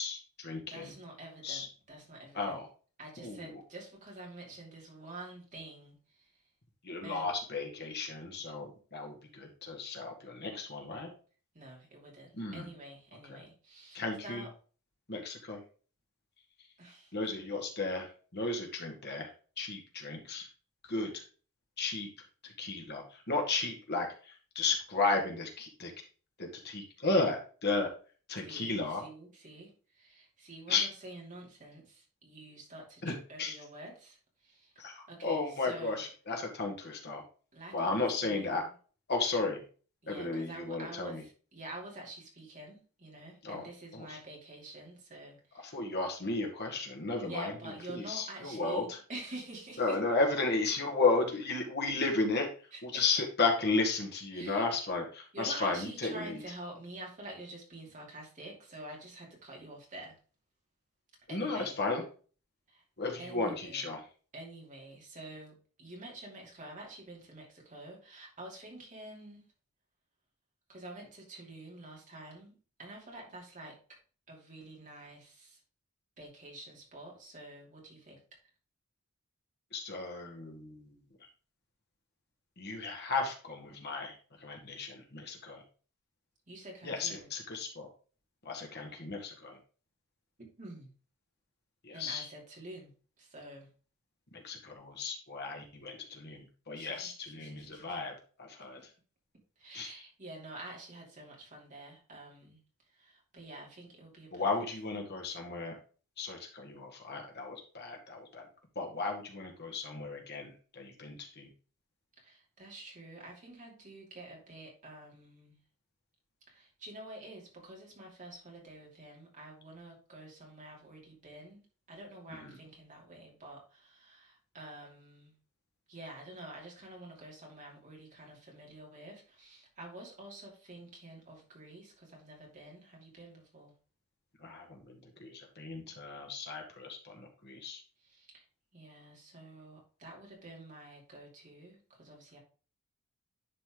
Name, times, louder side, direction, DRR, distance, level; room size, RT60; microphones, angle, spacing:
voice 1, 0.0-0.9 1.4-1.7 2.3-2.7 3.2-3.6 6.8-11.1 12.3-12.7 13.3-13.4 13.9-14.4 15.1-15.6 17.1-19.3 19.6-20.5 20.8-21.2 21.8-22.1 22.4-25.9 26.4-27.9 28.3-29.0 30.7-30.9 33.0-33.1 33.4-33.6 34.8-37.2 37.7-38.6 39.1-39.6 40.1-41.2 43.4-43.7 43.9-44.2 45.6-49.0 49.8-52.5 52.8-56.4 61.3-62.0 63.0-64.1 79.7-81.0 82.6-85.6 86.8-87.9 88.5-89.6 91.8-92.3 94.3-98.1 98.4-98.9 99.7-99.9 104.3-105.8 106.2-108.5 108.8-111.5 122.3-122.6 134.4-137.8, left 3 dB, 45° left, 1 dB, 1.9 m, -34 dB
voice 2, 0.7-2.6 3.0-6.4 7.0-7.3 11.5-14.5 16.8-17.1 28.4-36.0 37.5-38.7 40.0-45.9 47.2-50.0 52.7-53.0 54.3-54.6 55.3-60.2 61.3-61.8 62.7-62.8 63.2-63.8 64.3-69.4 70.7-73.8 74.3-75.6 76.2-78.2 86.5-87.3 90.4-90.9 91.9-92.9 93.2-93.7 96.7-97.0 97.2-97.9 99.6-102.6 102.9-104.5 112.2-115.6 116.5-121.6 121.9-125.3 125.9-133.7 138.0-138.5 138.7-142.4, right 2 dB, 35° right, -1 dB, 2.9 m, -48 dB
11.0 x 4.3 x 3.8 m, 0.39 s
head